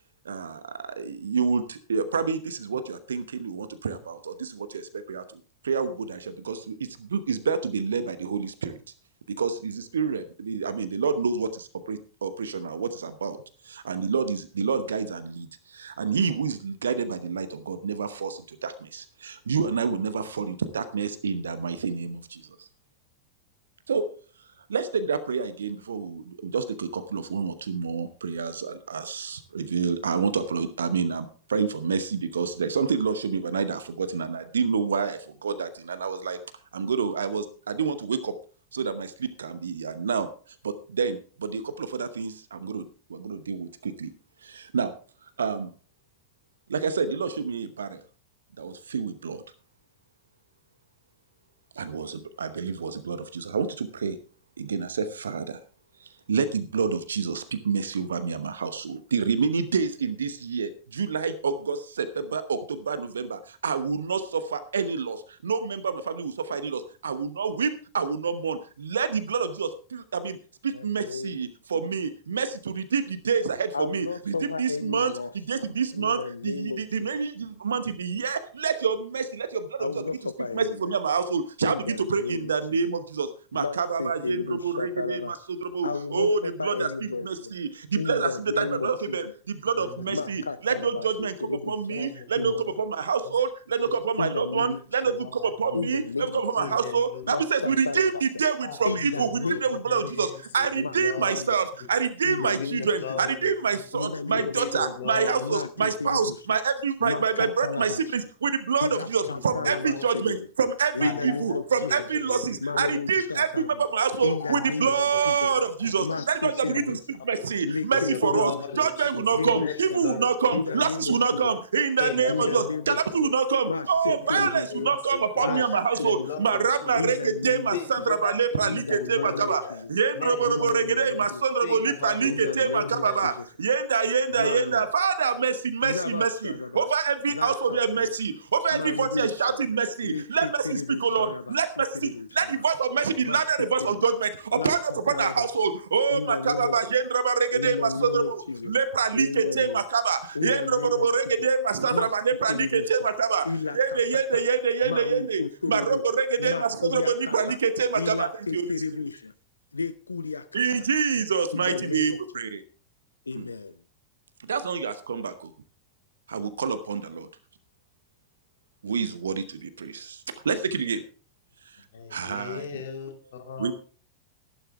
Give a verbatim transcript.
Uh, you would uh, probably this is what you are thinking you want to pray about, or this is what you expect prayer to. Prayer will go direction, because it's good, it's better to be led by the Holy Spirit, because it's the Spirit. I mean, the Lord knows what is operate, operational, what it's about, and the Lord is the Lord guides and leads. And he who is guided by the light of God never falls into darkness. You and I will never fall into darkness in the mighty name of Jesus. So let's take that prayer again before we just take a couple of one or two more prayers as revealed. I want to upload, I mean, I'm praying for mercy, because there's something the Lord showed me when I had forgotten, and I didn't know why I forgot that thing. And I was like, I'm going to, I was, I didn't want to wake up so that my sleep can be here now. But then, but the couple of other things I'm going to, we're going to deal with quickly. Now, um, like I said, the Lord showed me a barrel that was filled with blood. And was, I believe, was the blood of Jesus. I want you to pray again. I said, Father, let the blood of Jesus speak mercy over me and my household. The remaining days in this year, July, August, September, October, November, I will not suffer any loss. No member of my family will suffer any loss. I will not weep. I will not mourn. Let the blood of Jesus, I mean, speak mercy for me. Mercy to redeem the days ahead for me. Redeem this month, the days in this month, the, the, the, the remaining month in the year. Let your mercy, let your blood of Jesus begin to speak mercy for me and my household. Shall I begin to pray in the name of Jesus? Oh, the blood that speaks mercy, the blood that speaks better than the blood of Abel, the blood of mercy. Let no judgment come upon me. Let no come upon my household. Let no come upon my loved one. Let no come upon me. Let no come upon my household. Bible says we redeem the day with from evil. We redeem them with the blood of Jesus. I redeem myself. I redeem my children. I redeem my son, my daughter, my household, my spouse, my every my my, my brother, my siblings with the blood of Jesus from every judgment, from every evil, from every losses. I redeem every member of my household with the blood of Jesus. Let God begin to speak mercy, mercy for us. Judgment will not come, evil will not come, losses will not come. In the name of Jesus, calamity will not come. Oh, violence will not come upon me and my household. Marama regede masandra bale palikete makaba. Yendro borobo regede masandra bole palikete makaba. Yenda yenda yenda. Father, mercy, mercy, mercy. Over every household there, mercy. Over every voice here shouting mercy. Let mercy speak, O Lord. Let mercy speak. Let the voice of mercy be louder than the voice of judgment upon us, upon our household. Oh, makaba yendro regede masandra le palikete makaba. Yendro borobo regede masandra bale palikete makaba. Yende yende yende yende yende. Marobo regede masandra bale palikete makaba. Thank you. In Jesus' mighty name we pray. Amen. That's how you have come back home. I will call upon the Lord, who is worthy to be praised. Let's take it again.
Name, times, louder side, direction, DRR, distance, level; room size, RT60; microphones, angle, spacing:
voice 1, 0.2-0.6 0.9-5.2 5.6-8.8 9.3-13.4 13.7-22.4 23.9-24.1 24.7-36.4 36.7-38.3 38.7-40.3 40.6-41.2 41.5-44.1 44.4-44.9 45.4-45.7 46.7-48.0 48.6-49.4 51.8-54.2 54.6-55.6 56.3-70.4 70.6-79.9 80.5-86.9 87.2-117.0 117.2-118.5 118.8-129.6 129.9-133.3 133.6-153.5 153.7-155.4 155.7-158.3 158.5-158.6 160.5-162.6 163.4-163.5 164.4-165.5 166.3-167.3 168.8-171.0 172.1-172.6 173.6-173.7, right 5 dB, 70° right, 12 dB, 1.0 m, -27 dB
voice 2, 70.7-72.0 73.7-75.3 75.6-77.1 79.8-80.9 81.6-82.9 83.5-85.3 85.8-87.5 88.0-89.2 90.1-92.0 92.4-92.6 94.2-95.1 95.7-96.4 97.3-98.2 98.8-100.1 100.7-101.6 102.2-103.3 103.9-104.9 105.4-106.4 107.0-108.2 108.8-110.5 110.9-112.1 112.6-113.8 114.2-115.5 116.0-117.0 117.6-118.8 119.3-120.0 120.5-121.5 122.3-123.0 123.7-124.8 125.4-125.6 126.0-126.3 126.9-128.1 128.6-129.9 130.4-131.4 132.2-133.5 134.4-134.8 135.8-136.8 137.3-138.1 138.7-139.6 140.0-142.6 143.2-144.0 144.5-145.5 146.1-146.8 147.5-148.7 149.1-149.8 150.3-151.1 151.9-152.1 152.5-152.9 153.4-154.4 154.8-156.0 156.4-157.6 157.9-159.3 159.7-160.9 161.5-162.2 163.3-163.8, left 4 dB, 80° left, 15 dB, 0.5 m, -33 dB
voice 3, 89.7-90.2 91.9-92.7 93.2-93.4 94.6-94.7 95.2-95.8 96.0-96.1 96.6-97.4 97.7-97.8 98.6-98.9 99.1-99.3 99.9-100.3 100.6-101.4 102.4-102.7 103.0-103.8 104.3-105.9 109.2-110.0 111.0-111.6 111.9-112.4 112.7-112.8 114.3-114.9 115.5-115.6 116.1-116.2 116.5-116.6 117.9-119.2 119.5-120.6 122.0-122.6 123.2-123.3 124.1-127.1 127.7-129.8 130.1-130.7 131.6-133.3 171.9-173.7, left 7 dB, 60° left, 4 dB, 2.2 m, -37 dB
12.5 x 11.5 x 3.5 m, 0.39 s
figure-of-eight pair, 90°, 0 cm